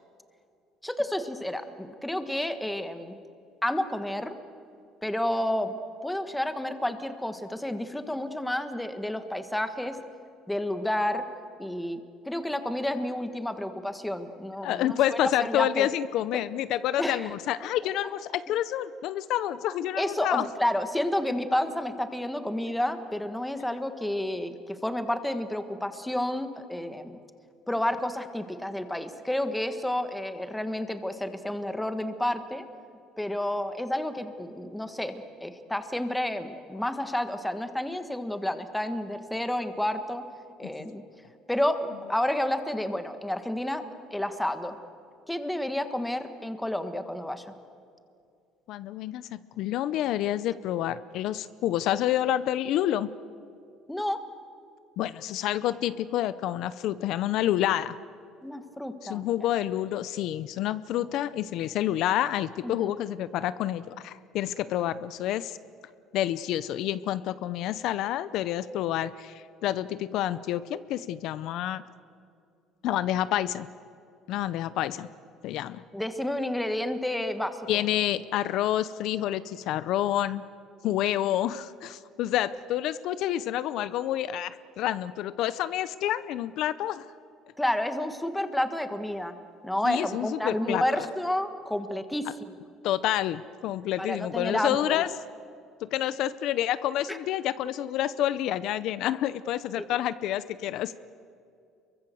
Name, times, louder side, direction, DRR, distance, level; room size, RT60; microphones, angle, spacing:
voice 1, 0.8-3.2 3.6-4.4 5.0-10.0 10.5-11.2 11.6-12.0 12.2-15.9 17.0-17.3 20.0-27.2 27.7-32.6 33.2-40.2 40.6-41.0 41.5-43.8 44.1-44.8 45.3-47.4 53.9-54.2 58.4-59.3 62.6-62.9 75.9-77.6 87.6-89.4 89.6-92.5 94.0-95.0 97.1-97.2 99.8-99.9, left 1 dB, 5° left, 9 dB, 1.5 m, -30 dB
voice 2, 14.6-20.5 48.7-53.1 55.0-57.9 59.0-65.6 66.1-71.8 72.8-73.7 74.3-75.1 75.4-75.8 77.7-80.4 80.8-87.1 89.8-91.1 92.8-95.1 95.8-100.9, left 12 dB, 60° left, 15 dB, 0.7 m, -28 dB
29.0 x 23.0 x 7.8 m, 2.4 s
cardioid pair, 150°, 0 cm